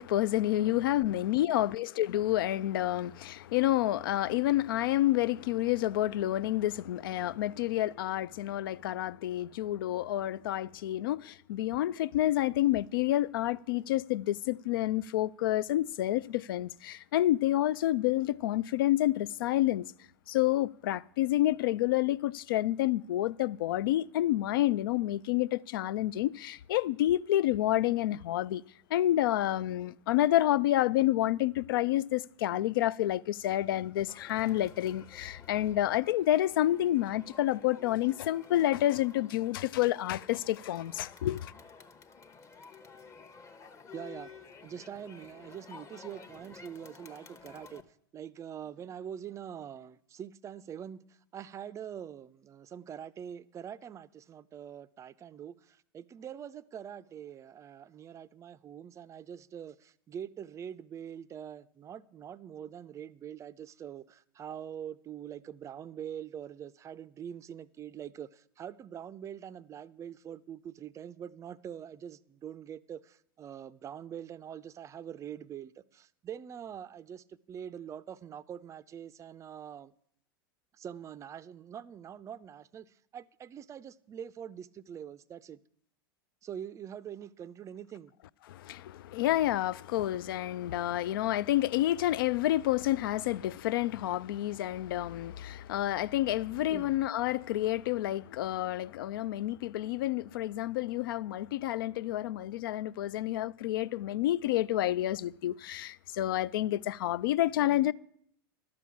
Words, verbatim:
person. You, you have many hobbies to do, and um, you know, uh, even I am very curious about learning this uh, material arts, you know, like karate, judo, or tai chi. You know, beyond fitness, I think material art teaches the discipline, focus, and self defense, and they also build confidence and resilience. So practicing it regularly could strengthen both the body and mind, you know, making it a challenging yet deeply rewarding and hobby. And um, another hobby I've been wanting to try is this calligraphy, like you said, and this hand lettering. And uh, I think there is something magical about turning simple letters into beautiful artistic forms. Yeah, yeah. Just I am. I just noticed your points. You also like a karate. Like uh, when I was in uh, sixth and seventh, I had uh, uh, some karate karate matches, not uh, taekwondo. Like there was a karate uh, near at my homes, and I just uh, get a red belt. Uh, not not more than red belt. I just uh, how to like a brown belt, or just had a dreams in a kid like uh, how to brown belt and a black belt for two to three times, but not. Uh, I just don't get. Uh, uh, brown belt and all, just I have a red belt. Then uh, I just played a lot of knockout matches and uh, some uh, national, not, not not national, at, at least I just play for district levels, that's it. So you, you have to any conclude anything? Yeah, yeah, of course. And uh, you know, I think each and every person has a different hobbies, and um, uh, I think everyone are creative. Like, uh, like uh, you know, many people. Even for example, you have multi-talented. You are a multi-talented person. You have creative, many creative ideas with you. So I think it's a hobby that challenges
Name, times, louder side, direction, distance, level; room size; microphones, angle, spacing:
voice 1, 0.0-19.9 20.3-28.6 28.9-41.5 88.5-107.9, left 14 dB, 65° left, 0.4 m, -29 dB
Crowd, 34.1-47.8, left 5 dB, 25° left, 0.9 m, -52 dB
voice 2, 43.9-44.3 44.6-47.8 48.1-79.9 80.7-85.6 86.4-88.1 96.6-96.9, right 9 dB, 25° right, 0.4 m, -44 dB
11.5 x 6.9 x 7.3 m
hypercardioid pair, 95°, 12 cm